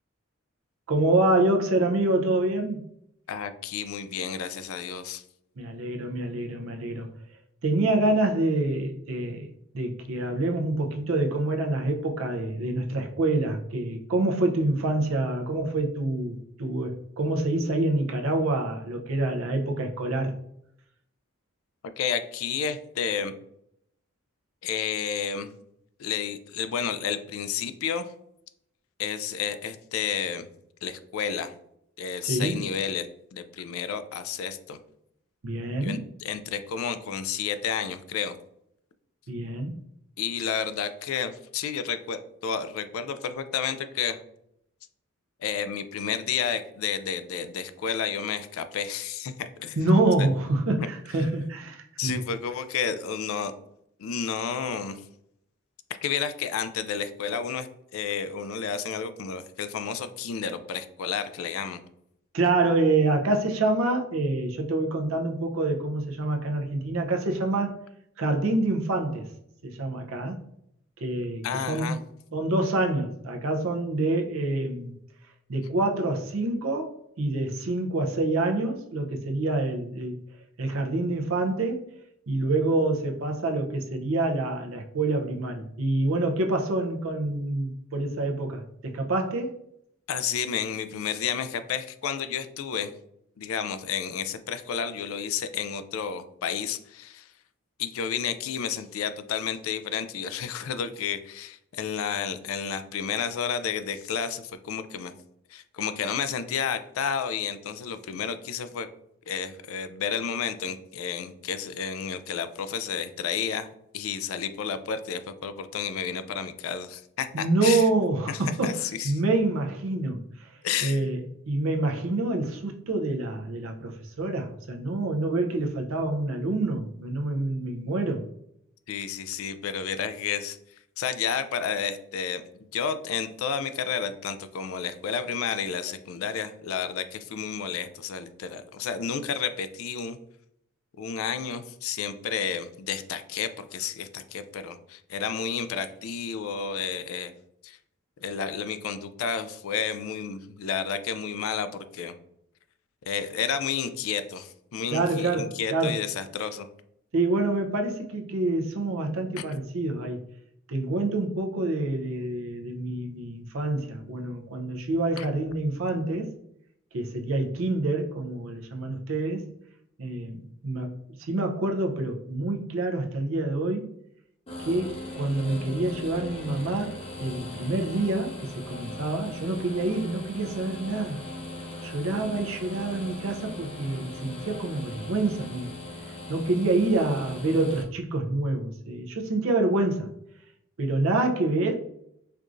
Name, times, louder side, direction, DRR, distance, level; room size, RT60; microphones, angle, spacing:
voice 1, 0.9-2.8 5.6-7.1 7.6-9.5 9.7-20.3 32.2-32.6 35.4-36.0 39.3-39.7 49.8-52.2 62.3-67.8 68.2-69.3 69.6-70.4 71.0-71.9 72.3-74.9 75.5-80.2 80.6-81.8 82.3-89.5 117.3-120.5 120.8-121.2 121.5-128.3 154.9-156.0 157.1-160.2 160.7-166.3 166.9-169.5 170.0-173.9 174.6-181.2 181.8-185.7 186.0-190.1 190.8-191.7, right 2 dB, 80° right, 3 dB, 0.6 m, -27 dB
voice 2, 3.3-5.2 22.0-23.3 24.6-25.5 26.0-28.1 29.0-30.5 30.8-31.5 32.0-33.1 33.3-34.8 35.8-38.3 40.2-44.2 45.4-49.8 50.2-50.3 50.8-50.9 52.0-53.5 54.0-55.0 56.0-57.7 57.9-61.8 71.4-72.0 90.1-92.9 93.4-97.3 97.8-105.1 105.5-108.9 109.3-113.7 113.9-117.9 118.3-119.1 120.6-121.1 128.9-130.6 131.0-132.4 132.7-140.2 141.0-147.3 147.6-147.8 148.2-152.1 153.1-156.7 159.4-159.5 165.2-165.3, left 7 dB, 80° left, 11 dB, 0.4 m, -31 dB
sound 1, 174.5-187.8, left 1 dB, 30° left, 0.6 m, -39 dB
4.5 x 2.4 x 2.5 m, 0.74 s
head